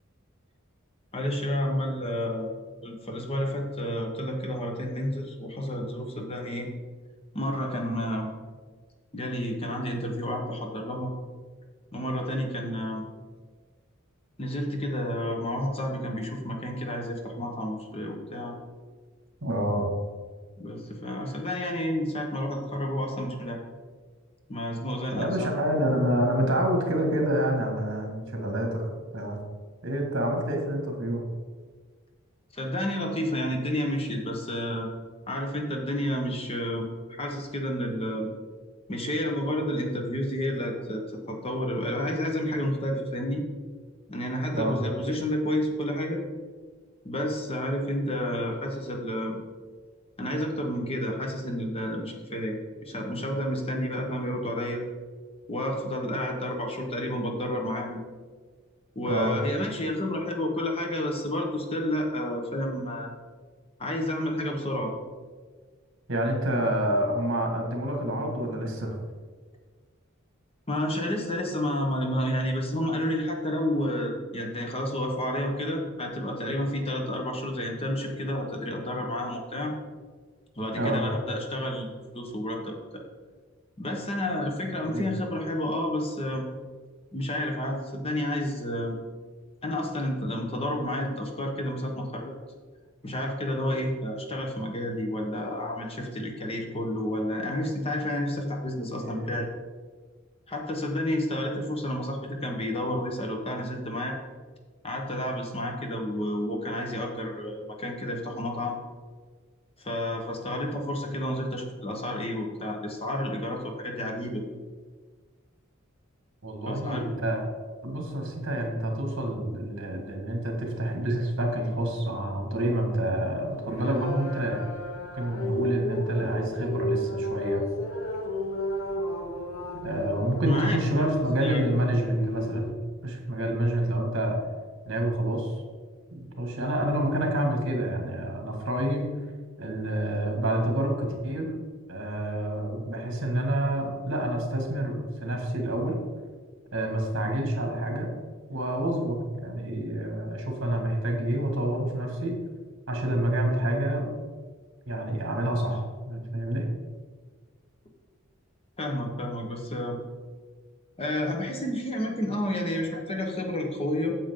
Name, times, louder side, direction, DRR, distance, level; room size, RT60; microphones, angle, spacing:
voice 1, 1.1-2.5 2.8-6.7 7.3-8.3 9.1-11.1 11.9-13.0 14.4-18.5 20.6-23.6 24.5-25.4 32.5-34.9 35.3-38.3 38.9-41.0 41.3-43.4 44.1-46.2 47.0-49.4 50.2-54.8 55.5-58.0 58.9-63.1 63.8-64.9 70.7-79.7 80.6-83.0 83.8-86.5 87.1-89.0 89.6-92.3 93.0-99.5 100.5-104.2 104.8-108.8 109.8-114.4 116.6-117.0 130.5-130.8 131.4-131.6 158.8-160.0 161.0-164.2, left 1 dB, 30° left, 2 dB, 1.1 m, -30 dB
voice 2, 19.4-19.9 25.2-29.4 29.8-31.2 44.5-44.8 59.1-59.3 66.1-69.0 80.8-81.1 84.9-85.1 99.0-99.3 116.4-117.4 117.8-124.7 125.1-127.6 129.7-132.7 133.0-134.4 134.9-135.5 136.1-139.1 139.6-141.6 141.9-146.0 146.7-148.1 148.5-152.4 152.9-154.1 154.9-156.7, right 1 dB, 60° right, 2 dB, 1.9 m, -28 dB
sound 1, 123.5-132.7, equal, 75° left, 1.1 m, -33 dB
8.9 x 7.2 x 3.8 m, 1.5 s
head